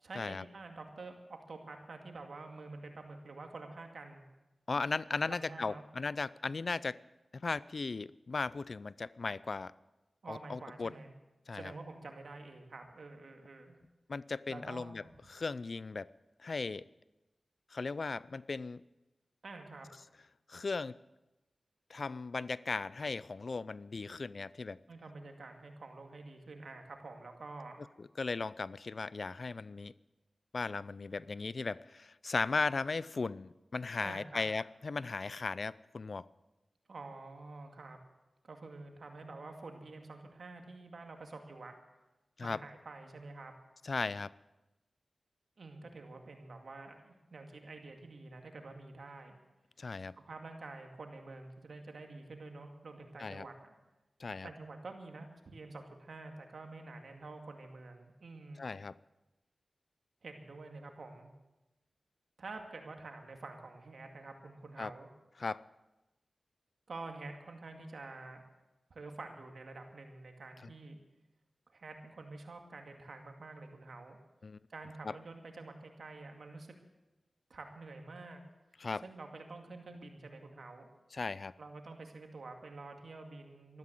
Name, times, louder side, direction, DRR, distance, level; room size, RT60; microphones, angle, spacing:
voice 1, 0.0-4.2 5.1-5.8 10.2-11.1 11.5-13.8 14.5-15.0 19.4-19.9 24.9-27.8 34.0-34.5 36.9-38.0 38.4-41.7 42.4-43.5 45.6-49.4 50.1-53.7 54.4-58.7 60.2-61.3 62.4-65.1 66.9-68.4 68.9-71.0 71.7-74.2 74.7-76.7 77.5-78.4 79.0-80.9 81.6-83.8, right 3 dB, 75° right, 4 dB, 2.2 m, -48 dB
voice 2, 4.7-7.0 7.4-9.7 10.3-10.9 11.5-11.7 14.1-15.0 15.3-16.1 16.4-16.8 17.7-18.8 20.5-21.0 21.9-24.8 28.0-29.9 30.5-36.3 42.4-42.6 43.8-44.3 49.8-50.1 53.2-53.4 54.2-54.5 58.6-59.0 64.8-64.9 65.4-65.6 74.4-74.6 75.0-75.1 78.8-79.0 81.1-81.5, left 4 dB, 65° left, 20 dB, 0.4 m, -37 dB
13.5 x 13.0 x 7.8 m, 1.0 s
cardioid pair, 40°, 0 cm